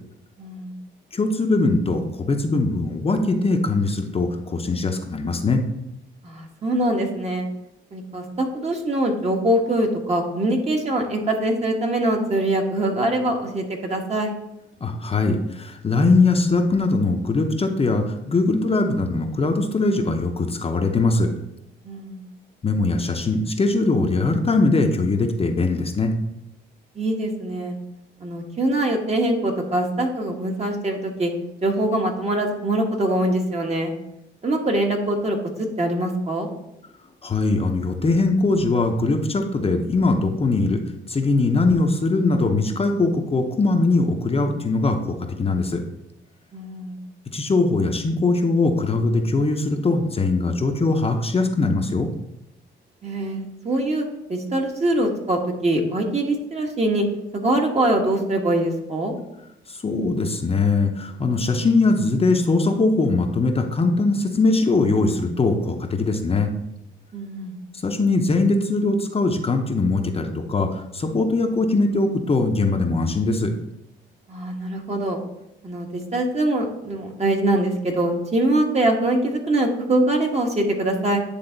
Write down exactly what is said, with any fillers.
共通部分と個別部分を分けて管理すると更新しやすくなりますね。ああ、そうなんですね。何かスタッフ同士の情報共有とかコミュニケーションを円滑にするためのツールや工夫があれば教えてください。あ、はい。ライン や Slack などのグループチャットや Google ドライブなどのクラウドストレージがよく使われています。うん、メモや写真、スケジュールをリアルタイムで共有できて便利ですね。いいですね。あの急な予定変更とかスタッフが分散しているとき、情報がまとまらず困ることが多いんですよね。うまく連絡を取るコツってありますか？はい、あの予定変更時はグループチャットで今どこにいる、次に何をするなど短い報告をこまめに送り合うというのが効果的なんです。うん、位置情報や進行表をクラウドで共有すると全員が状況を把握しやすくなりますよ。えー、そういうデジタルツールを使うとき、アイティー リテラシーに差がある場合はどうすればいいですか？そうですね。あの写真や図で操作方法をまとめた簡単な説明資料を用意すると効果的ですね。うん、最初に全員でツールを使う時間っていうのを設けたりとか、サポート役を決めておくと現場でも安心です。ああ、なるほど。あのデジタルツールもでも大事なんですけど、チームワークや雰囲気作りの工夫があれば教えてください。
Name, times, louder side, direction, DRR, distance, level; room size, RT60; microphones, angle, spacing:
voice 1, 0.4-0.7 6.2-7.5 7.9-14.3 21.8-22.2 26.9-27.7 28.2-31.3 31.6-33.9 34.4-36.5 46.5-47.0 53.0-57.1 57.4-59.1 67.1-67.6 74.3-75.2 75.6-81.2, right 1 dB, 35° right, 2 dB, 1.3 m, -23 dB
voice 2, 1.1-5.6 14.8-21.3 22.6-26.1 37.2-40.8 41.1-45.8 47.3-52.1 59.7-66.5 67.8-73.5, left 3 dB, 30° left, 3 dB, 0.8 m, -21 dB
9.7 x 3.4 x 3.9 m, 0.85 s
cardioid pair, 90°, 20 cm